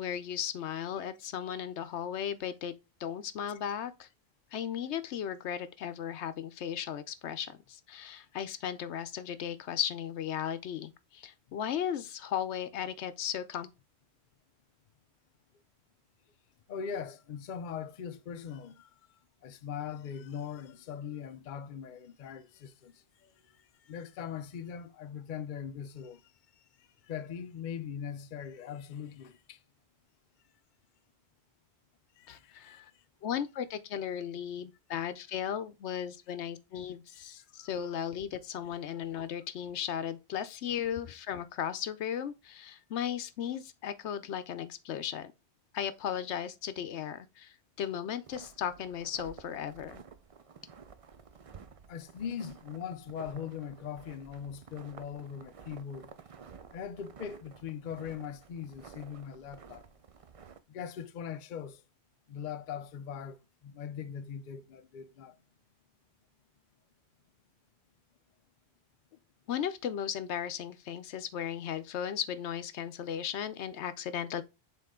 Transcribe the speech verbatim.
where you smile at someone in the hallway but they don't smile back? I immediately regretted ever having facial expressions. I spent the rest of the day questioning reality. Why is hallway etiquette so com- Oh, yes, and somehow it feels personal. I smile, they ignore, and suddenly I'm doubting my entire existence. Next time I see them, I pretend they're invisible. Petty, maybe necessary, absolutely. One particularly bad fail was when I sneezed so loudly that someone in another team shouted, "Bless you," from across the room. My sneeze echoed like an explosion. I apologized to the air. The moment is stuck in my soul forever. I sneezed once while holding my coffee and almost spilled it all over my keyboard. I had to pick between covering my sneeze and saving my laptop. Guess which one I chose? The laptop survived. My dignity did not. Did not. One of the most embarrassing things is wearing headphones with noise cancellation and accidental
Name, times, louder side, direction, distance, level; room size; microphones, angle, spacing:
voice 1, 0.0-2.7 3.0-4.1 4.5-13.7 32.3-32.9 33.2-45.3 45.7-50.0 69.5-74.4, left 9 dB, 80° left, 0.9 m, -36 dB
voice 2, 16.7-26.3 26.8-29.6 32.2-33.0 37.1-37.2 37.6-38.0 51.6-56.1 56.7-59.9 60.7-61.8 62.3-65.4, left 7 dB, 55° left, 0.6 m, -41 dB
sound 1, 48.2-60.6, right 6 dB, 45° right, 0.4 m, -53 dB
6.8 x 3.8 x 3.6 m
omnidirectional pair, 1.1 m